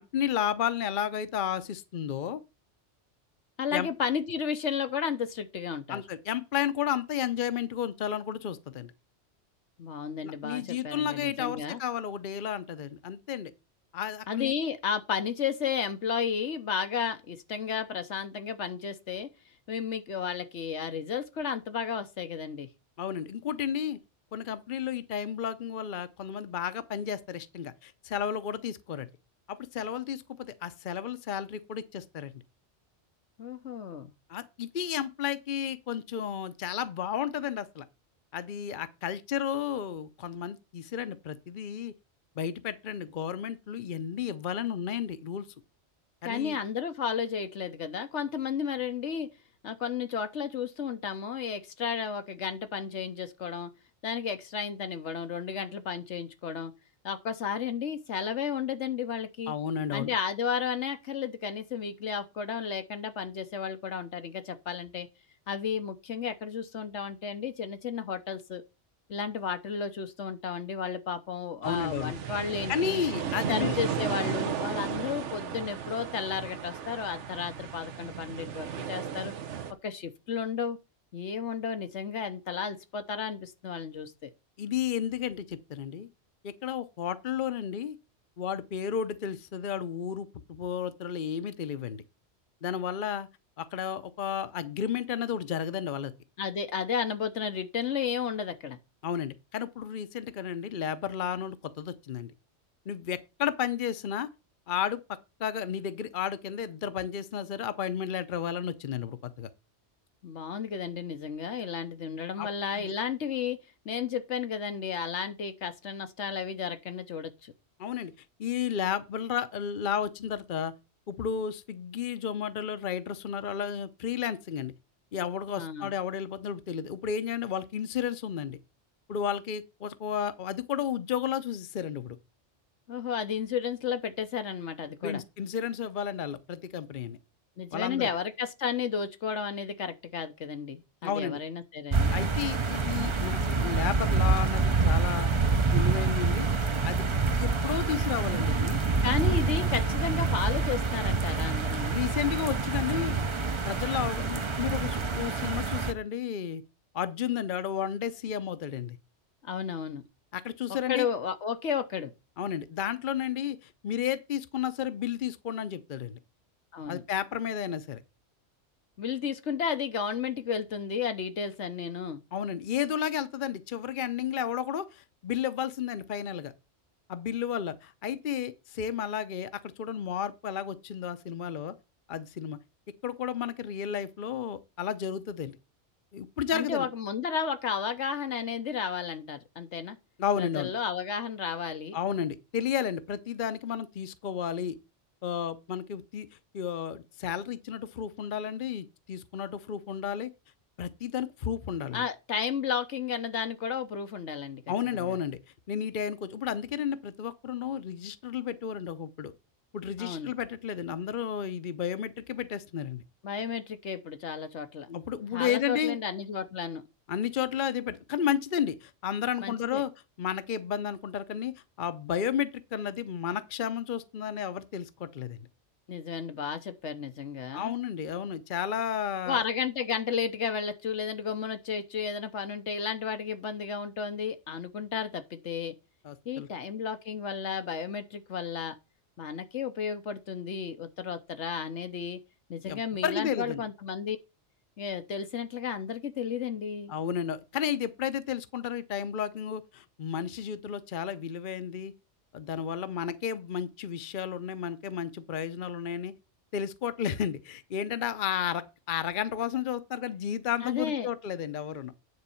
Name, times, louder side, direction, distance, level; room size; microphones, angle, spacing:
voice 1, 0.0-2.4 3.7-3.9 5.9-8.9 10.2-13.5 13.9-14.5 23.0-24.0 24.3-29.1 29.5-32.3 34.3-37.8 38.3-41.9 42.4-45.5 46.2-46.6 59.5-60.1 71.6-72.1 72.7-73.7 84.6-86.1 86.4-88.0 88.4-92.0 92.6-93.3 93.6-96.1 99.0-102.3 102.9-104.3 104.7-109.5 112.4-112.5 112.7-112.9 117.8-118.1 118.4-120.7 121.1-124.7 125.1-128.6 129.1-132.2 135.0-137.2 137.7-138.1 141.0-141.4 142.1-145.3 145.7-146.5 146.8-148.8 149.3-149.4 151.9-153.2 153.6-156.6 156.9-159.0 160.3-161.1 162.4-166.2 166.9-168.0 172.3-176.5 177.1-179.5 179.8-181.7 182.1-182.6 183.0-185.6 186.1-186.9 190.2-190.7 191.9-194.7 195.2-196.3 196.5-200.3 200.8-202.0 204.7-205.4 205.7-209.3 209.7-213.0 214.9-216.0 217.1-219.9 220.2-225.4 227.5-229.4 236.0-236.5 242.6-243.6 246.9-251.9 252.3-256.1 256.5-261.9, left 9 dB, 50° left, 0.8 m, -32 dB
voice 2, 3.6-6.0 9.8-11.8 14.3-19.3 19.7-22.7 33.4-34.1 46.2-49.3 49.6-53.7 54.0-56.7 57.0-59.5 59.9-65.1 65.5-68.6 69.1-73.0 73.5-79.3 79.7-80.8 81.1-84.3 96.4-98.8 110.2-113.6 113.8-117.5 125.6-126.0 132.9-135.2 137.6-142.2 149.0-152.0 159.4-160.0 160.9-162.1 166.7-167.0 169.0-172.2 186.5-190.0 190.4-192.0 201.9-204.6 204.9-205.1 210.0-210.3 213.2-214.9 215.3-216.8 219.4-219.8 225.9-227.7 229.3-235.8 236.2-238.8 239.2-242.2 242.5-244.2 244.8-246.9 260.6-261.1, left 7 dB, 80° left, 1.3 m, -33 dB
sound 1, 71.6-79.7, right 8 dB, 90° right, 1.2 m, -35 dB
sound 2, 141.9-155.9, right 4 dB, 30° right, 0.6 m, -27 dB
9.7 x 4.1 x 6.9 m
omnidirectional pair, 1.2 m